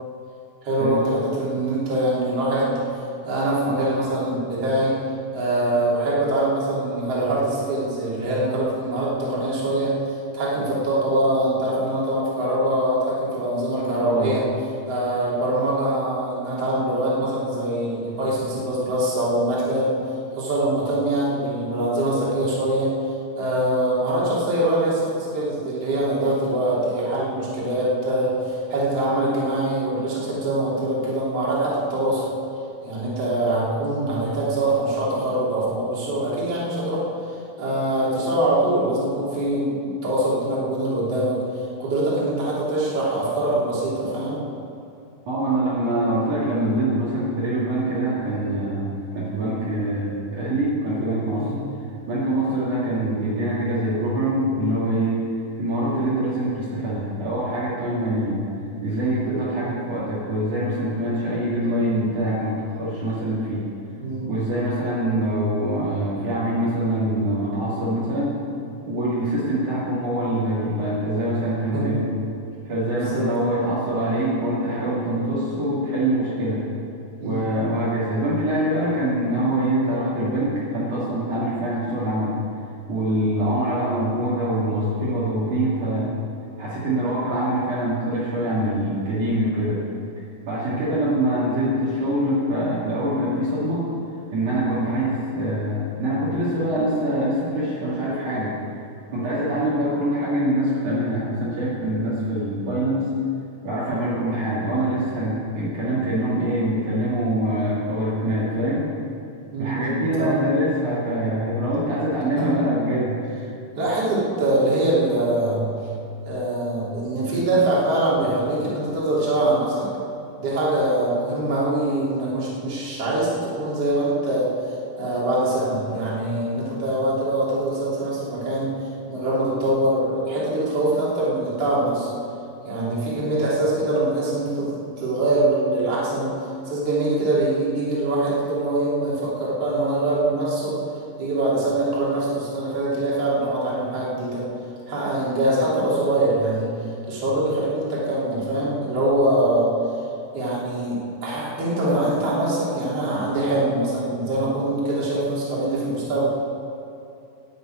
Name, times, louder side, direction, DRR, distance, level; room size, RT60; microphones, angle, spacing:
voice 1, 0.6-2.8 3.2-4.9 5.3-9.9 10.3-14.4 14.9-19.9 20.3-22.9 23.4-32.3 32.9-37.0 37.6-41.4 41.8-44.4 51.4-51.6 64.0-64.3 71.7-72.0 73.1-73.3 77.2-77.4 90.7-90.9 99.5-99.6 109.5-110.4 112.4-112.5 113.8-115.7 116.3-119.9 120.4-124.5 125.0-128.7 129.1-132.1 132.6-136.3 136.7-140.7 141.2-144.4 144.9-146.7 147.1-149.7 150.3-156.3, right 1 dB, 45° right, -6 dB, 3.9 m, -23 dB
voice 2, 14.0-14.3 45.3-51.5 52.1-55.2 55.6-58.4 58.8-63.6 64.2-68.4 68.8-72.1 72.7-76.6 77.2-82.4 82.9-86.1 86.6-89.8 90.5-93.9 94.3-98.5 99.1-103.1 103.6-108.9 109.6-113.5, right 1 dB, 60° right, -8 dB, 3.8 m, -24 dB
10.5 x 9.0 x 9.1 m, 2.6 s
omnidirectional pair, 4.1 m